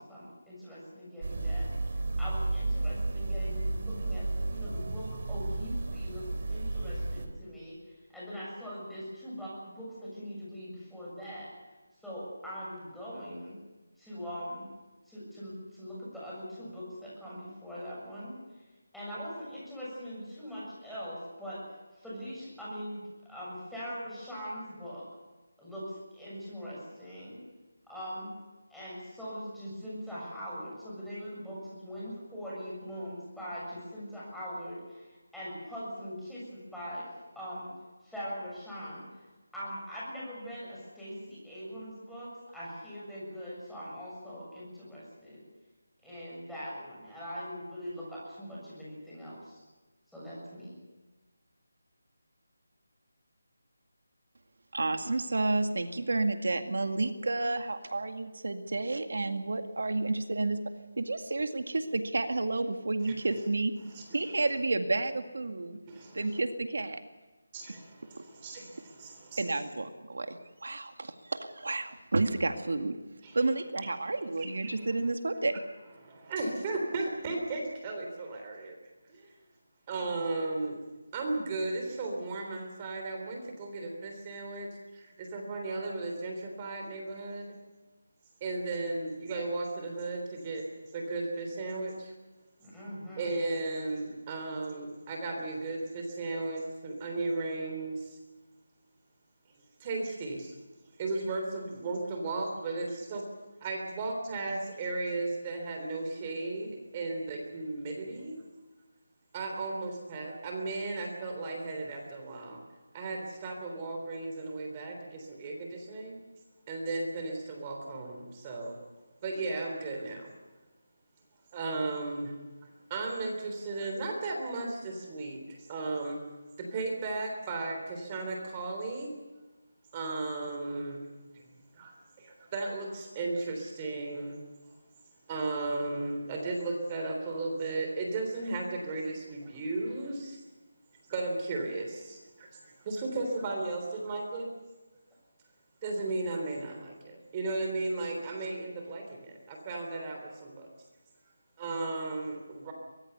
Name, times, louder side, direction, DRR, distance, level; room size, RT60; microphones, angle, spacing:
voice 1, 0.0-1.7 2.2-6.2 6.5-11.5 12.0-13.6 14.0-14.7 15.1-18.3 18.9-21.6 21.9-25.1 25.6-27.4 27.9-28.3 28.7-37.1 37.4-37.7 38.0-39.3 39.5-45.4 46.0-49.6 50.1-50.8 59.2-59.3 65.8-65.9 92.6-93.4, equal, ahead, -9 dB, 7.0 m, -42 dB
sound 1, 1.2-7.3, right 2 dB, 50° right, 3.0 m, -32 dB
voice 2, 54.7-60.6 61.0-63.7 64.1-65.8 66.1-67.0 69.4-73.0 73.3-75.5, right 2 dB, 70° right, 6 dB, 2.1 m, -31 dB
voice 3, 65.9-66.2 67.5-69.4 73.2-73.4 74.6-74.9 76.0-78.8 79.1-79.3 79.9-80.8 81.1-87.6 88.4-90.7 90.9-92.1 93.2-98.2 99.8-100.6 101.0-103.2 103.6-108.4 109.3-112.6 112.9-116.2 116.7-118.8 119.2-120.3 121.5-122.4 122.6-126.2 126.6-129.1 129.9-131.1 131.3-131.4 131.7-134.4 135.3-140.4 141.0-144.5 145.8-150.7 151.6-152.7, right 2 dB, 20° right, 2 dB, 3.5 m, -35 dB
23.5 x 20.5 x 6.9 m, 1.2 s
figure-of-eight pair, 170°, 0 cm